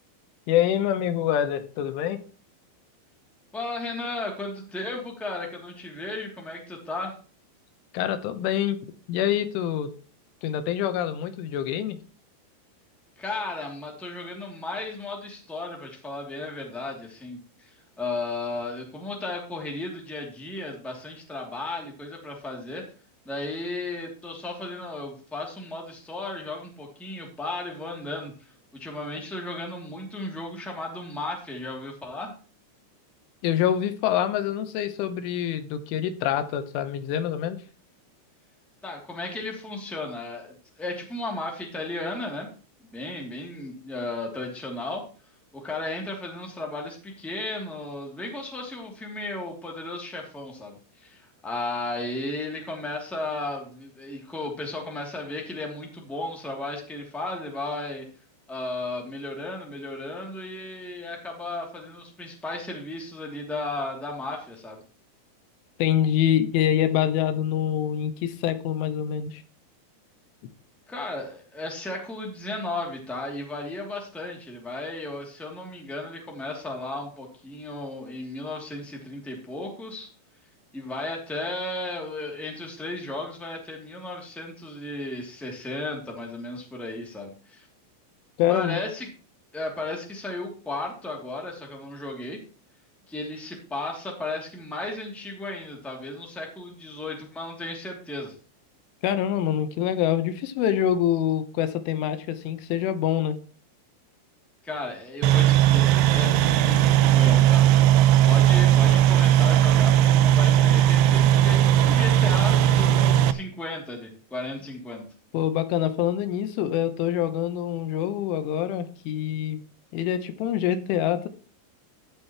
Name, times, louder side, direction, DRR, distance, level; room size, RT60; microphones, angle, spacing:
voice 1, 0.5-2.2 7.9-8.8 9.1-9.9 10.4-12.0 33.4-37.6 65.8-69.4 88.4-88.8 99.0-103.4 115.3-119.6 119.9-121.3, left 10 dB, 90° left, 10 dB, 3.4 m, -25 dB
voice 2, 3.5-7.2 13.2-22.8 23.2-32.3 38.8-42.5 42.9-45.0 45.5-58.0 58.5-64.8 70.9-80.1 80.7-87.6 88.5-89.1 89.5-92.4 93.1-98.3 104.6-107.9 108.2-115.0, left 2 dB, ahead, 0 dB, 0.6 m, -34 dB
sound 1, 105.2-113.3, right 12 dB, 85° right, 2.4 m, -18 dB
14.0 x 8.9 x 3.1 m, 0.37 s
omnidirectional pair, 5.6 m